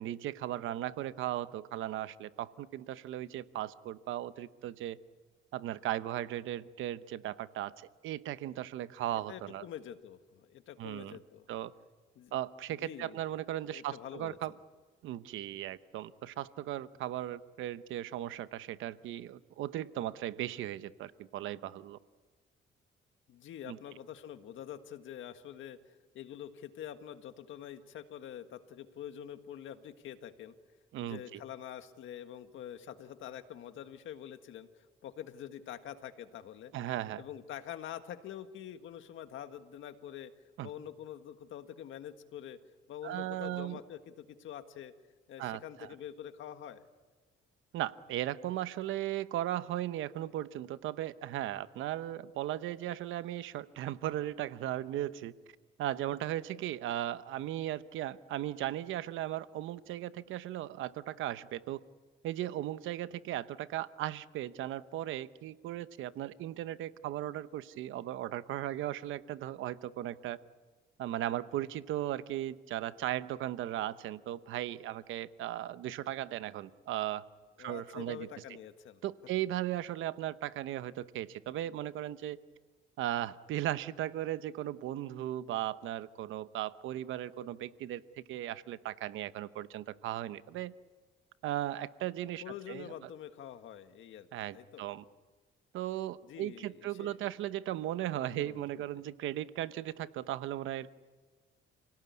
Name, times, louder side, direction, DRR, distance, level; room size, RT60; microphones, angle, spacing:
voice 1, 0.0-5.0 5.5-9.6 10.8-11.2 11.5-11.7 12.3-14.5 15.0-22.0 23.7-23.8 30.9-31.4 36.7-37.2 40.6-40.7 43.0-43.8 45.4-45.9 47.7-55.3 55.8-61.8 62.2-70.4 71.0-77.2 77.6-78.3 79.0-82.4 83.0-90.7 91.4-92.9 94.3-95.0 95.7-100.9, right 13 dB, 85° right, 14 dB, 0.9 m, -37 dB
voice 2, 9.1-11.5 12.1-12.3 12.7-13.3 13.7-14.6 23.3-30.5 31.0-34.7 35.0-36.7 37.2-40.3 40.6-42.6 42.9-44.9 45.3-46.8 77.6-79.0 92.4-94.3 94.5-94.9 96.2-97.2 98.1-99.0, left 10 dB, 75° left, 9 dB, 1.7 m, -46 dB
29.0 x 18.0 x 9.7 m, 1.4 s
cardioid pair, 90°, 20 cm